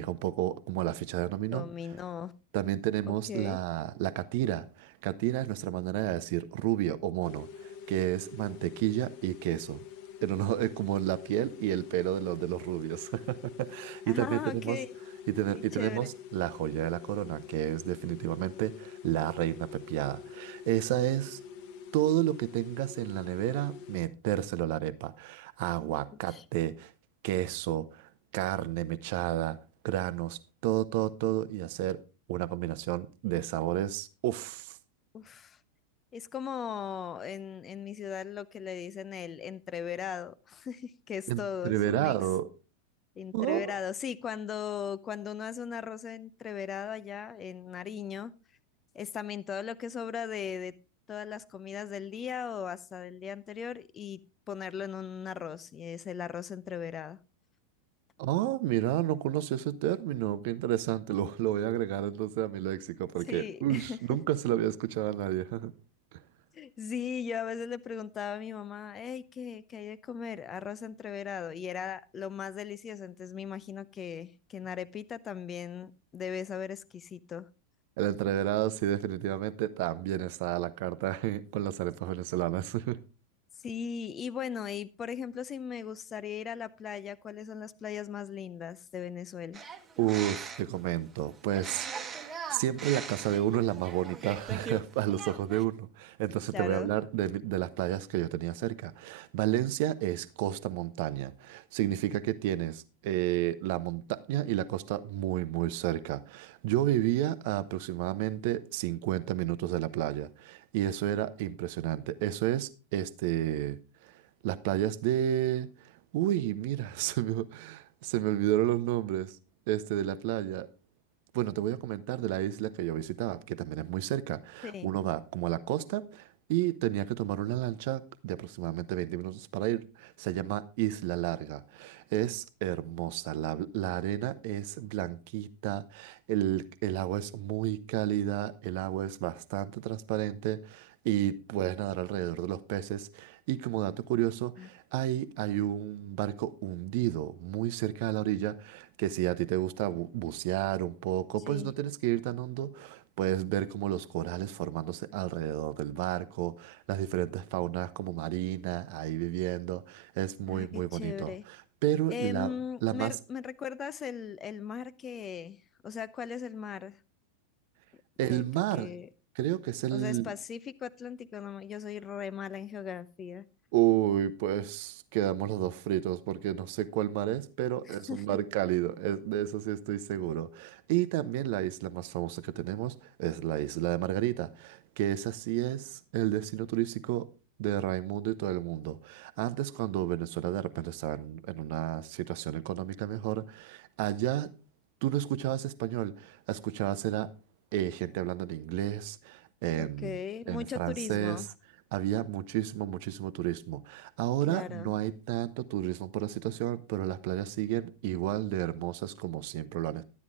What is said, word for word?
un poco como la ficha de dominó. Dominó. También Ok. tenemos la, la catira. Catira es nuestra manera de decir rubio o mono, que es mantequilla y queso. Pero no es como la piel y el pelo de los, de los rubios. Y también Ah, ok. tenemos, y, tene- y tenemos Chévere. la joya de la corona, que es definitivamente la reina pepiada. Esa es todo lo que tengas en la nevera, metérselo a la arepa. Aguacate, queso, carne mechada, granos, todo, todo, todo, y hacer una combinación de sabores. Uff. Uf. Es como en, en mi ciudad lo que le dicen el entreverado, que es todo, es un mix. Entreverado. Oh, Entreverado. Sí, cuando, cuando uno hace un arroz entreverado allá en Nariño, es también todo lo que sobra de, de todas las comidas del día o hasta del día anterior y ponerlo en un arroz, y es el arroz entreverado. ah, mira, no conocí ese término. Qué interesante. Lo, lo voy a agregar entonces a mi léxico porque Sí. ush, nunca se lo había escuchado a nadie. Sí, yo a veces le preguntaba a mi mamá, hey, ¿qué, qué hay de comer? Arroz entreverado. Y era lo más delicioso. Entonces me imagino que, que en arepita también debe saber exquisito. El entreverado sí definitivamente también está a la carta con las arepas venezolanas. Sí, y bueno, y por ejemplo, si me gustaría ir a la playa, ¿cuáles son las playas más lindas de Venezuela? Uf, te comento. Pues siempre la casa de uno es la más bonita Thank you. a los ojos de uno. Entonces te voy a Claro. hablar de, mi- de las playas que yo tenía cerca. Valencia es costa montaña. Significa que tienes eh, la montaña y la costa muy, muy cerca. Yo vivía a aproximadamente cincuenta minutos de la playa y eso era impresionante. Eso es, este, las playas de... Uy, mira, se me, se me olvidaron los nombres, este, de la playa. Bueno, te voy a comentar de la isla que yo visitaba, que también es muy cerca. Sí. Uno va como a la costa y tenía que tomar una lancha de aproximadamente veinte minutos para ir. Se llama Isla Larga. Es hermosa. La, la arena es blanquita, el, el agua es muy cálida, el agua es bastante transparente y puedes nadar alrededor de los peces. Y como dato curioso, ahí hay un barco hundido muy cerca de la orilla que si a ti te gusta bu- bucear un poco, pues no Sí. tienes que ir tan hondo, puedes ver como los corales formándose alrededor del barco, las diferentes faunas como marina ahí viviendo, es muy, Ay, muy qué bonito. chévere. Pero la, Em, la ¿me, más, me recuerdas el, el mar que, o sea, cuál es el mar el que, que, mar, que, creo que es o sea, es el... Pacífico, Atlántico? No, yo soy re mala en geografía. Uy, pues quedamos los dos fritos porque no sé cuál mar es, pero es un mar cálido, es- de eso sí estoy seguro. Y también la isla más famosa que tenemos es la isla de Margarita, que esa sí es el destino turístico de Raimundo y todo el mundo. Antes, cuando Venezuela de repente estaba en, en una situación económica mejor, allá tú no escuchabas español, escuchabas era eh, gente hablando en inglés, Ok, en, en mucho turismo, francés. Había muchísimo, muchísimo turismo. Ahora no claro. hay tanto turismo por la situación, pero las playas siguen igual de hermosas como siempre lo han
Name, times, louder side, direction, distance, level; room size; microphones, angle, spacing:
voice 1, 0.0-1.6 2.5-9.8 10.2-14.8 15.3-21.4 21.9-26.9 27.2-29.6 29.8-32.0 32.3-34.8 41.3-42.5 43.3-43.8 58.2-65.7 66.1-66.2 78.0-83.0 90.0-113.8 114.0-114.1 114.4-119.4 119.7-120.7 121.3-161.6 161.8-162.5 162.8-163.2 168.2-168.9 169.4-170.3 173.7-187.3 187.6-194.5 195.0-197.3 197.7-200.2 200.5-201.4 201.9-210.0, right 13 dB, 50° right, 0.8 m, -31 dB
voice 2, 1.5-2.3 3.1-3.6 14.1-14.9 15.7-16.1 26.3-26.4 35.1-35.6 36.1-42.2 43.2-48.3 48.9-50.7 51.1-57.2 63.3-64.0 66.5-77.5 83.6-89.7 96.5-96.9 124.6-124.9 144.6-144.7 151.5-151.7 160.5-161.4 162.1-165.6 165.8-167.0 168.3-168.4 168.7-169.1 169.9-173.5 177.9-178.4 199.8-201.5 204.5-205.0, left 8 dB, 25° left, 0.6 m, -38 dB
sound 1, 7.2-24.0, left 8 dB, 45° left, 1.1 m, -46 dB
sound 2, 89.5-90.8 91.5-94.8 95.1-95.6, right 6 dB, 20° right, 1.3 m, -40 dB
12.0 x 9.6 x 3.6 m
figure-of-eight pair, 90°, 0 cm